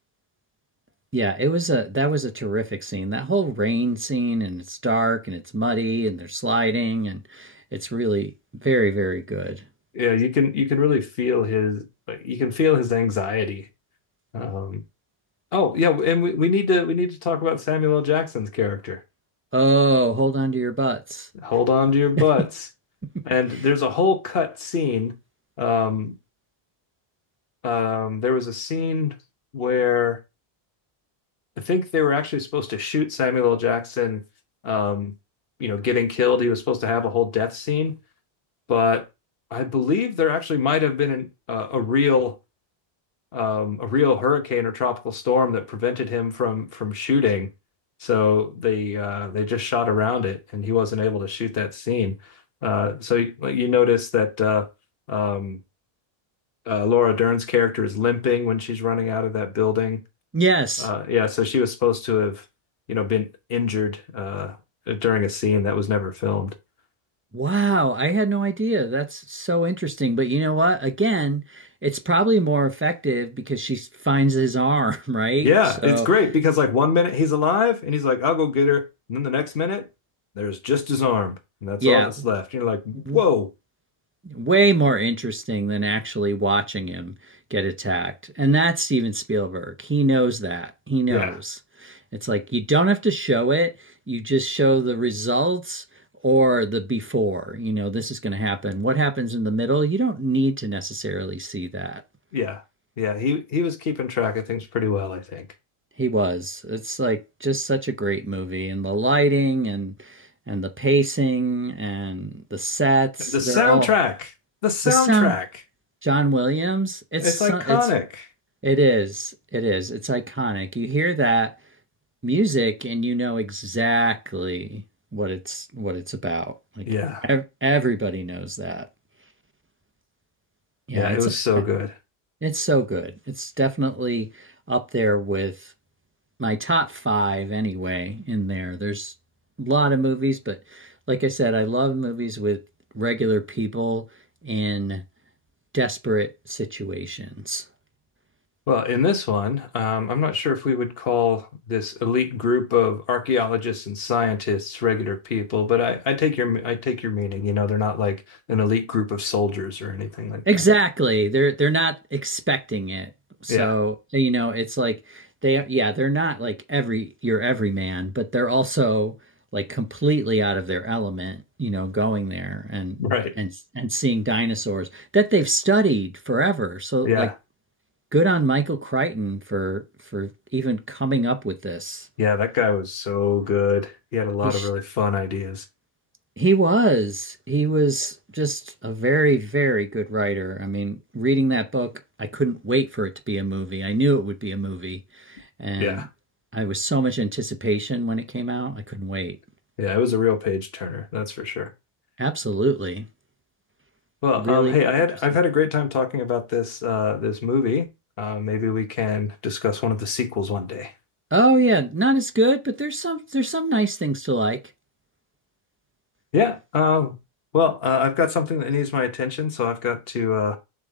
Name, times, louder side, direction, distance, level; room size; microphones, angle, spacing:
voice 1, 1.1-7.5 7.8-8.3 8.6-9.6 19.5-21.3 22.2-22.3 60.3-60.9 67.3-76.1 81.8-82.1 83.1-83.2 84.2-93.7 94.1-95.8 96.2-102.0 106.0-113.9 114.9-115.4 116.0-117.8 118.6-121.5 122.2-124.8 125.1-126.9 127.3-128.9 130.9-131.2 132.4-135.7 136.4-139.1 139.6-142.6 142.9-144.0 144.4-145.0 145.7-147.6 160.5-163.1 163.4-169.1 169.5-173.0 173.4-173.5 173.7-177.3 178.1-179.8 180.1-182.1 184.4-184.7 186.4-191.9 192.2-195.0 195.3-196.0 196.5-199.4 202.2-203.0 204.4-204.7 211.3-214.6, right 2 dB, 20° right, 0.4 m, -23 dB
voice 2, 9.9-13.7 14.3-14.8 15.5-19.0 21.4-22.7 23.2-25.1 25.6-26.1 27.6-29.1 29.5-30.2 31.6-34.2 34.6-35.1 35.6-37.9 38.7-39.1 39.5-42.4 43.3-47.5 48.0-52.1 52.6-54.7 55.1-55.6 56.7-60.0 60.8-62.4 62.9-64.6 64.9-66.5 75.4-79.9 80.4-81.3 81.6-83.5 91.1-91.4 102.3-102.6 103.0-105.5 113.3-114.1 114.6-115.4 117.2-118.1 126.9-127.2 130.9-131.9 148.7-160.4 163.5-163.7 173.0-173.3 177.0-177.3 182.2-185.6 195.8-196.1 199.8-201.7 204.2-207.9 208.2-210.9 216.3-217.1 217.5-220.6, left 6 dB, 70° left, 1.2 m, -22 dB
6.9 x 3.7 x 3.7 m
omnidirectional pair, 1.0 m